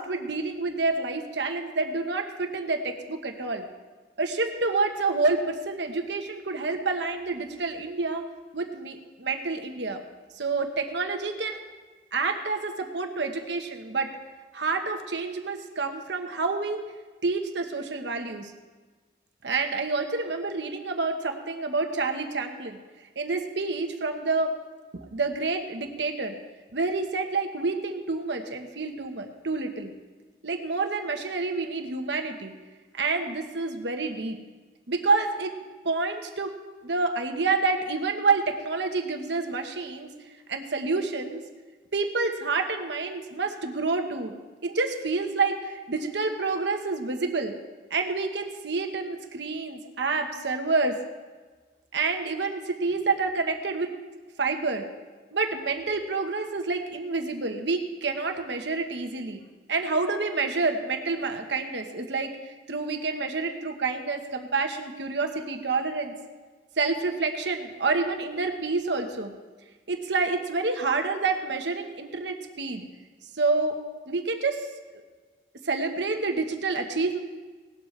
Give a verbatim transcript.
with dealing with their life challenges that do not fit in their textbook at all. A shift towards a whole person education could help align the digital India with me mental India. So technology can act as a support to education, but heart of change must come from how we teach the social values. And I also remember reading about something about Charlie Chaplin in this speech from the the great dictator, where he said like we think too much and feel too much too little. Like more than machinery, we need humanity, and this is very deep because it points to the idea that even while technology gives us machines and solutions, people's heart and minds must grow too. It just feels like digital progress is visible and we can see it in screens, apps, servers, and even cities that are connected with fiber. But mental progress is like invisible. We cannot measure it easily. And how do we measure mental kindness? It's like through we can measure it through kindness, compassion, curiosity, tolerance, self-reflection, or even inner peace also. It's like it's very harder than measuring internet speed. So we can just celebrate the digital achievement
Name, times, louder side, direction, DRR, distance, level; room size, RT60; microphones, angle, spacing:
voice 1, 0.0-3.6 4.2-8.2 8.5-10.0 10.4-11.6 12.1-14.1 14.5-16.9 17.2-18.5 19.4-22.8 23.2-24.5 24.9-26.4 26.7-29.9 30.4-32.5 32.9-34.4 34.9-35.6 35.8-36.5 36.8-40.1 40.5-41.4 41.9-44.3 44.6-47.5 47.9-51.0 51.9-54.0 54.4-54.9 55.3-59.4 59.7-66.1 66.8-69.3 69.9-72.9 73.3-73.8 74.1-74.7 74.9-75.0 75.6-77.2, right 3 dB, 75° right, 5 dB, 1.2 m, -28 dB
18.0 x 12.0 x 3.3 m, 1.4 s
head